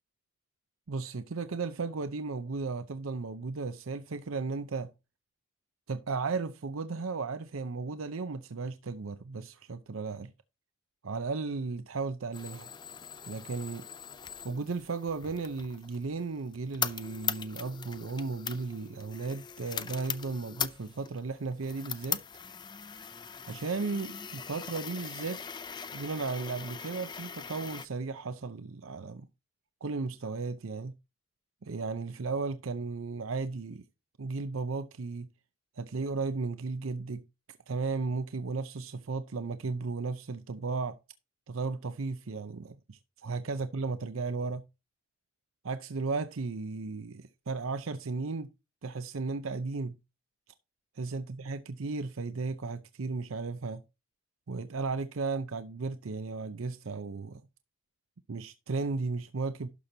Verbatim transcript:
بص، كده كده الفجوة دي موجودة وهتفضل موجودة، بس هي الفكرة ان انت تبقى عارف وجودها وعارف هي موجودة ليه، وما تسيبهاش تكبر، بس مش اكتر ولا اقل. على الاقل تحاول تقللها. لكن وجود الفجوة بين الجيلين، جيل الاب والام وجيل الاولاد، ده هيفضل موجود في الفترة اللي احنا فيها دي بالذات. عشان الفترة دي بالذات، دونا عن اللي قبل كده، في تطور سريع حصل على كل المستويات يعني. يعني في الأول كان عادي، جيل باباكي هتلاقيه قريب من جيل جدك، تمام، ممكن يبقوا نفس الصفات لما كبروا، نفس الطباع، تغير طفيف يعني. وهكذا كل ما ترجعي لورا. عكس دلوقتي، فرق عشر سنين تحس إن أنت قديم، تحس إن أنت في حاجات كتير فايداك وحاجات كتير مش عارفها، ويتقال عليك كده أنت كبرت يعني، أو عجزت، أو مش ترندي، مش مواكب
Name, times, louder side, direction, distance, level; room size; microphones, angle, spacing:
voice 1, 0.9-4.9 5.9-10.3 11.0-12.7 13.2-13.9 14.4-22.2 23.5-25.4 25.9-29.3 29.8-30.9 31.6-33.8 34.2-35.3 35.8-41.0 41.5-44.6 45.6-48.5 48.8-50.0 51.0-53.8 54.5-57.4 58.3-59.7, right 4 dB, 80° right, 0.6 m, -35 dB
sound 1, 12.3-27.9, left 8 dB, 20° left, 0.4 m, -40 dB
12.0 x 6.0 x 2.7 m
head